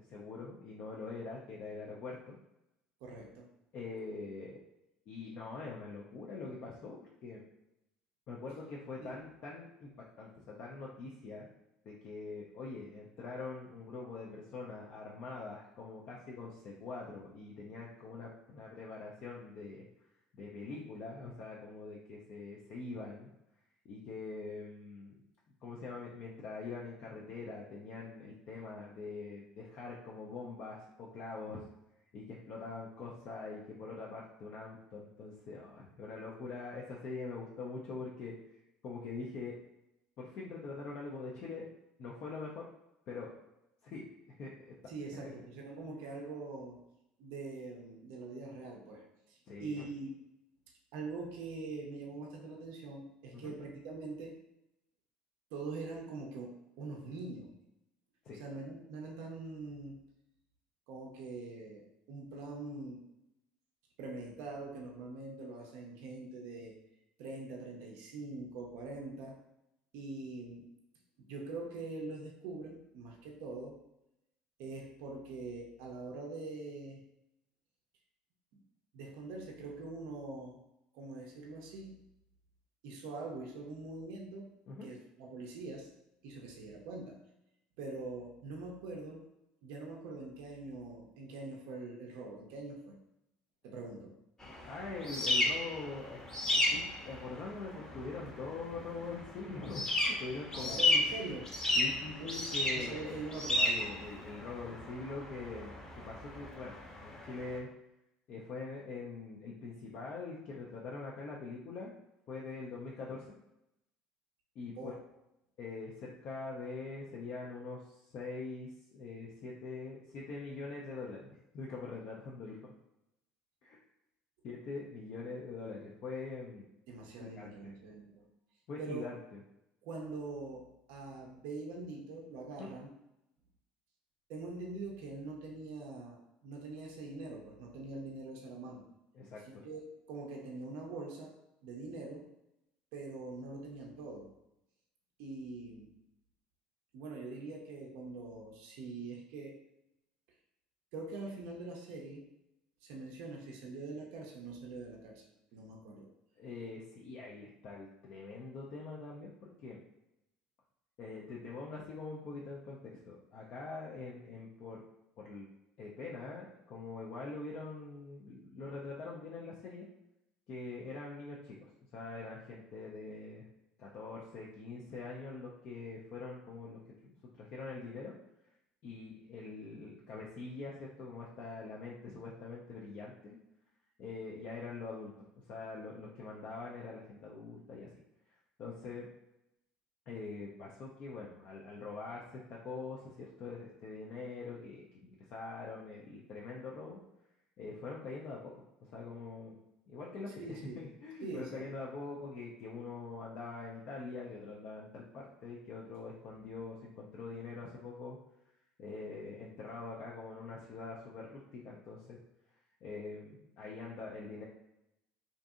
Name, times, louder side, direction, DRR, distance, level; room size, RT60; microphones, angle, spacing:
voice 1, 0.0-2.4 3.7-4.6 5.1-7.4 8.3-9.9 10.2-11.5 11.9-19.8 20.4-23.3 23.8-25.1 25.6-31.6 32.1-39.6 40.2-41.7 42.0-42.6 43.1-43.3 43.8-44.0 44.4-44.7 45.2-45.3 49.5-49.9 53.3-53.5 58.2-58.4 84.7-84.9 94.7-96.2 96.5-99.9 100.2-100.8 101.8-103.2 103.5-107.7 108.3-112.0 112.3-113.3 114.6-114.9 115.6-122.7 123.6-123.8 124.4-126.6 127.2-127.7 128.7-129.4 132.6-132.7 139.1-139.6 156.4-159.8 161.0-164.8 165.2-165.5 165.8-169.9 170.5-173.5 173.8-178.1 178.8-183.4 184.0-185.1 185.5-188.0 188.6-189.1 190.1-197.0 197.6-199.6 199.9-208.2 208.8-212.2 212.8-214.4, left 4 dB, 55° left, -3 dB, 0.4 m, -44 dB
voice 2, 3.0-3.5 9.0-9.1 44.9-46.8 47.2-50.2 50.9-54.4 55.5-57.5 58.4-60.0 60.9-63.0 64.0-66.8 67.2-69.4 69.9-70.6 71.3-73.8 74.6-77.0 78.9-80.6 80.9-82.0 82.8-84.5 84.8-85.9 86.2-87.2 87.8-89.2 89.6-93.0 93.6-94.1 100.5-101.5 102.1-102.3 102.7-103.7 114.8-115.0 126.9-128.2 128.8-129.1 129.8-132.9 134.3-138.8 139.4-139.8 140.1-141.4 141.6-142.2 142.9-144.3 145.2-145.9 146.9-149.6 150.9-152.3 152.8-155.2 155.5-156.1 200.3-200.9 201.2-201.7, right 3 dB, 70° right, 0 dB, 0.4 m, -44 dB
sound 1, 94.4-107.6, left 2 dB, 15° left, 0.7 m, -34 dB
2.6 x 2.5 x 2.4 m, 0.88 s
hypercardioid pair, 75°, 4 cm